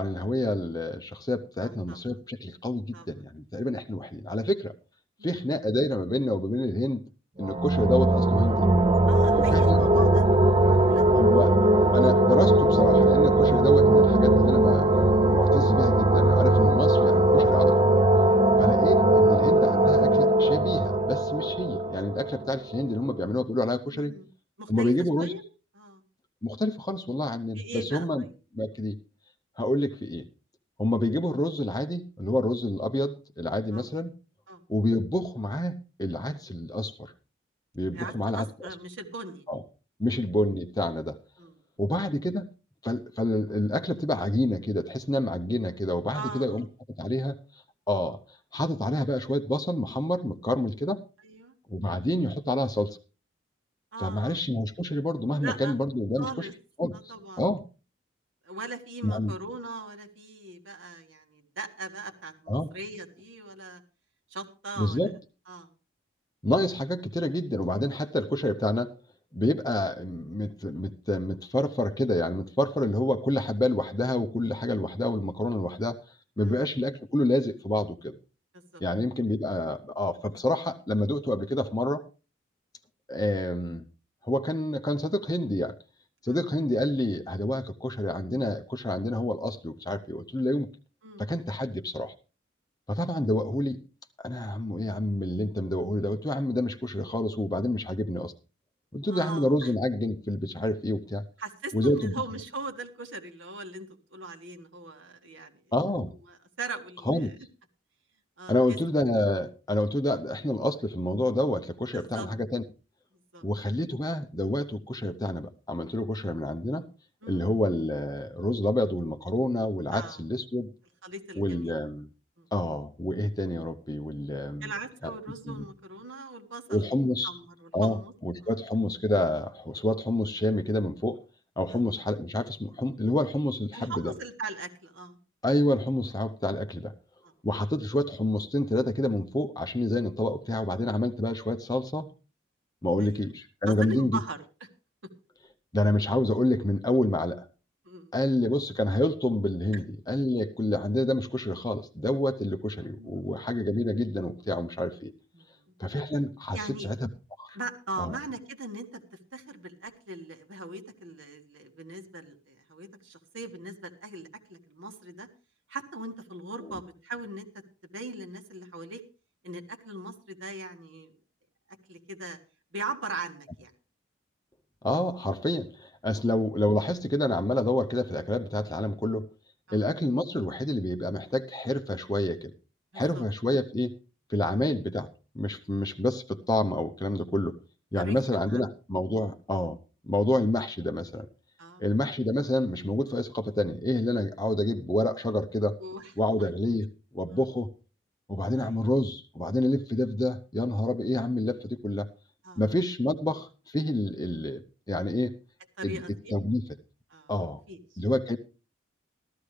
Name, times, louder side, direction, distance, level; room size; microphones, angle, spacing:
voice 1, 0.0-4.7 5.2-7.0 7.4-8.7 9.3-9.9 11.1-11.5 11.9-14.9 15.3-17.9 18.6-24.2 24.7-25.3 26.4-28.3 28.5-29.0 29.6-30.3 30.8-34.1 34.7-37.1 37.7-38.7 39.5-39.6 40.0-41.2 41.8-42.5 42.8-46.7 47.0-47.4 47.9-48.2 48.5-51.0 51.7-53.0 54.0-56.5 56.8-56.9 57.4-57.6 59.0-59.3 62.5-62.7 64.8-65.1 66.4-68.9 69.3-76.0 76.4-78.2 78.8-82.0 83.1-83.9 84.2-85.8 86.2-90.7 91.2-92.1 92.9-93.8 94.2-98.3 98.9-101.2 101.7-102.2 105.7-106.1 107.1-107.3 108.5-112.6 113.4-116.9 117.3-120.7 121.4-122.1 122.5-124.7 125.0-125.1 125.5-125.7 126.7-127.3 127.7-131.2 131.6-134.1 135.4-136.9 137.4-142.1 142.8-144.2 145.7-147.5 148.1-155.1 155.8-157.0 157.4-157.6 158.0-158.1 166.6-166.7 174.8-179.3 179.7-182.5 182.9-183.9 184.3-185.1 185.3-187.6 187.9-189.8 190.0-191.3 191.8-195.8 196.2-196.9 197.1-197.7 198.3-202.1 202.6-204.6 204.9-205.3 205.8-206.0 206.3-206.6 207.3-207.6 208.0-208.4, left 1 dB, 20° left, 0.7 m, -28 dB
voice 2, 1.6-2.0 2.9-3.1 5.2-5.5 9.1-10.3 10.6-11.1 16.7-16.9 23.9-24.3 24.6-24.9 25.2-25.4 25.8-26.0 27.6-28.3 33.7-33.9 34.5-34.6 37.9-39.5 40.1-40.2 41.4-41.5 46.1-46.7 51.2-51.5 53.9-54.4 55.4-55.8 56.2-56.5 56.9-57.5 58.5-63.8 64.3-65.0 65.5-65.7 76.4-76.6 78.5-78.8 86.3-86.4 91.0-91.3 99.1-99.7 101.4-105.5 106.3-107.5 108.4-108.8 111.9-112.3 113.3-113.4 117.2-117.6 119.9-120.2 121.0-121.8 122.4-122.5 124.6-128.1 128.4-128.5 131.7-131.8 133.7-135.2 137.2-137.3 143.0-143.4 143.7-144.4 147.9-148.1 153.0-153.5 154.5-154.6 155.3-155.5 156.5-156.9 157.5-159.0 159.3-165.3 165.7-167.5 167.8-169.0 169.4-171.1 171.9-172.4 172.7-173.7 179.7-179.8 182.9-183.2 188.0-188.2 188.5-188.6 191.6-191.8 195.8-196.1 197.3-197.4 198.6-198.9 202.4-202.6 205.8-206.3 207.1-207.3 207.7-208.0, right 2 dB, 75° right, 1.8 m, -39 dB
sound 1, 7.4-23.0, right 1 dB, 25° right, 0.5 m, -20 dB
14.0 x 13.5 x 3.3 m
head